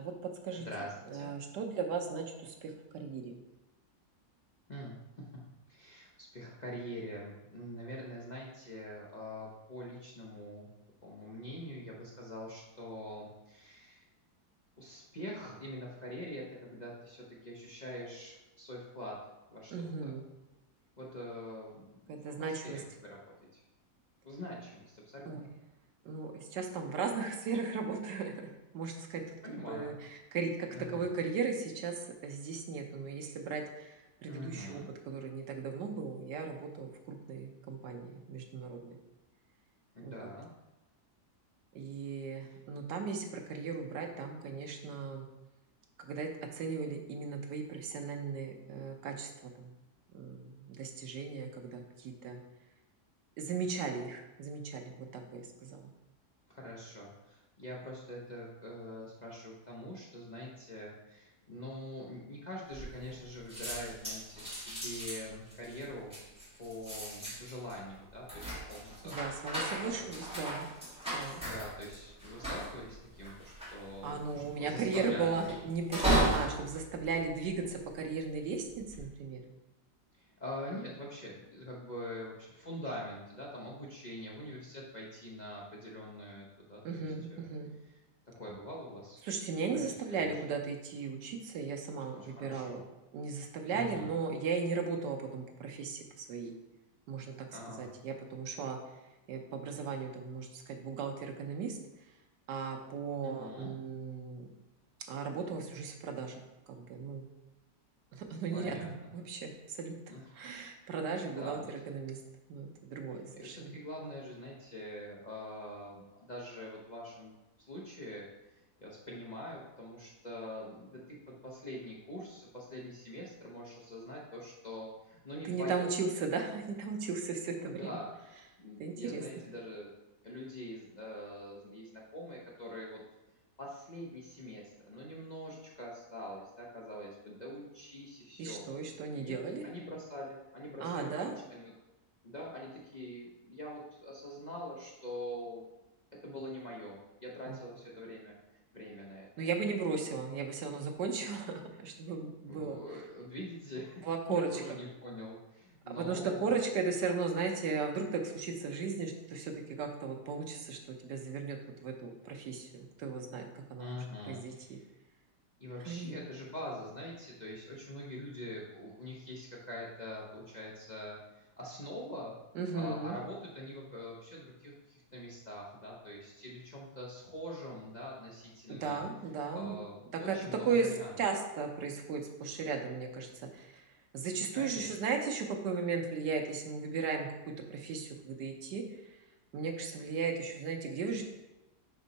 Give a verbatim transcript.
Вот подскажите, Здравствуйте. э, что для вас значит успех в карьере? М, мгм. Успех в карьере. М, наверное, знаете, а, по личному такому мнению я бы сказал, что успех именно в карьере- это когда ты всё-таки ощущаешь свой вклад во что-то. Мгм. Вот, э, в Какая-то какой сфере значимость. вы работаете? Значимость, М, абсолютно. ну, сейчас там в разных сферах работаю. Можно сказать, тут как бы Понимаю. карь как Мгм. таковой карьеры сейчас здесь нету. Но если брать предыдущий Мгм. опыт, который не так давно был, я работала в крупной компании международной. Вот. Да. И, ну, там, если про карьеру брать, там, конечно, когда эт оценивали именно твои профессиональные, э, качества, там, м, достижения, когда какие-то замечали их, замечали, вот так бы я сказала. Хорошо. Я просто это, э, спрашиваю к тому, что, знаете, ну, н не каждый же, конечно же, выбирает, знаете, себе карьеру по желанию, да. То есть это Я с вами достаточно соглашусь, такой да, да. Да, то есть вы сталкивались с таким, то А, что ну, у что меня карьера заставляли? была не по а, чтоб заставляли двигаться по карьерной лестнице, например? А, нет, вообще, э, как бы вообще фундамент, да, там обучение, в университет пойти на определенную эту, да, то есть, Мгм, э, мгм. такое бывало у вас Слушайте, меня в не родительской заставляли жизни? куда-то идти учиться, я сама Тоже выбирала. хорошо. Не заставляли, Мгм. но я и не работала потом по профессии по своей, можно так сказать. А. Я потом ушла, я по образованию, там, можно сказать, бухгалтер-экономист, а по Мгм. м, а работала всю жизнь в продажах. Как бы, ну, оно не рядом Понятно. вообще абсолютно. М. Продажи, Да, бухгалтер, с экономист. Ну, это другое И совершенно. всё-таки главное же, знаете, а, даже вот в вашем случае, я вас понимаю, потому что, да ты под последний курс, последний семестр можешь осознать то, что, ну, не Ты не там твоё. учился, да? Не там учился всё это Ну время. да, м, Это я, интересно. знаете, даже людей, з э, з есть знакомые, которые вот последний семестр, ну, немножечко осталось, да, казалось бы, доучись и И всё. что, и что они Нет, делали? они бросали, они А, бросали да? учить, они вот да, они такие: "Я вот осознала, что это было не моё, я М. тратила всё это время время на Ну, это". я бы не бросила, я бы всё равно закончила, чтобы было Э, вот видите, была я тоже корочка. не понял, А потому что но корочка- это всё равно, знаете, а вдруг так случится в жизни, что ты всё-таки как-то вот получится, что тебя завернёт вот в эту профессию. Кто его знает, как оно может Мгм. произойти. И вообще, Карьера. это же база, знаете, то есть очень многие люди, у у них есть какая-то, получается, основа, а, а Мгм. работают они воб э, вообще в других каких-то местах, да, то есть или чём-то схожем, да, относительно. Да, да. А, Так это очень много такое с вариантов. часто происходит сплошь и рядом, мне кажется. Зачастую же ещё, Конечно. знаете, ещё какой момент влияет, если мы выбираем какую-то профессию, когда идти? Мне кажется, влияет ещё, знаете, где вы ж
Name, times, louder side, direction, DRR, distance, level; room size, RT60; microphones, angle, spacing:
voice 1, 0.0-0.7 1.1-3.3 19.7-20.2 22.1-22.8 25.3-25.5 26.0-28.4 28.7-39.0 40.0-40.3 41.7-45.2 46.0-49.3 49.6-49.7 50.1-52.4 53.4-55.9 69.0-70.7 71.1-71.4 74.0-79.4 86.8-87.7 89.2-92.8 93.1-96.6 97.1-97.3 97.8-98.8 99.3-101.8 102.5-104.5 105.1-106.4 106.7-107.3 108.1-110.0 110.3-112.2 112.5-113.7 125.5-127.9 128.8-129.2 138.4-139.6 140.8-141.3 147.5-147.6 149.4-151.5 151.8-152.8 154.0-154.6 156.0-164.0 164.3-164.8 165.9-166.1 172.5-173.2 178.7-179.8 180.1-180.4 180.6-180.9 181.2-183.8 184.1-188.8 189.5-191.2, right 5 dB, 80° right, 3 dB, 1.4 m, -36 dB
voice 2, 0.6-1.3 4.7-5.3 5.7-10.7 11.0-14.1 14.8-19.2 19.5-20.1 21.0-23.2 23.5-23.6 24.2-25.5 29.4-30.0 30.7-31.1 34.3-34.9 39.9-40.5 42.5-42.6 56.5-66.2 66.6-69.5 69.8-70.0 71.4-75.5 80.1-87.0 87.3-87.5 87.8-88.0 88.4-89.2 89.7-90.3 92.2-92.8 93.7-94.1 97.5-98.0 103.2-103.7 108.5-108.9 110.1-110.8 111.1-111.7 113.1-117.3 117.7-125.9 127.6-128.1 128.3-129.9 130.2-133.0 133.6-138.7 139.2-139.4 139.6-141.7 142.2-145.6 146.1-148.3 148.7-149.3 152.5-156.6 163.8-164.9 165.6-172.3 172.7-179.0 179.5-181.1 184.5-184.9, left 1 dB, 35° left, -4 dB, 0.7 m, -44 dB
sound 1, 62.7-63.2 63.5-78.0 78.6-79.0, right 1 dB, 5° right, 1.8 m, -36 dB
5.3 x 4.6 x 4.0 m, 1.0 s
omnidirectional pair, 1.8 m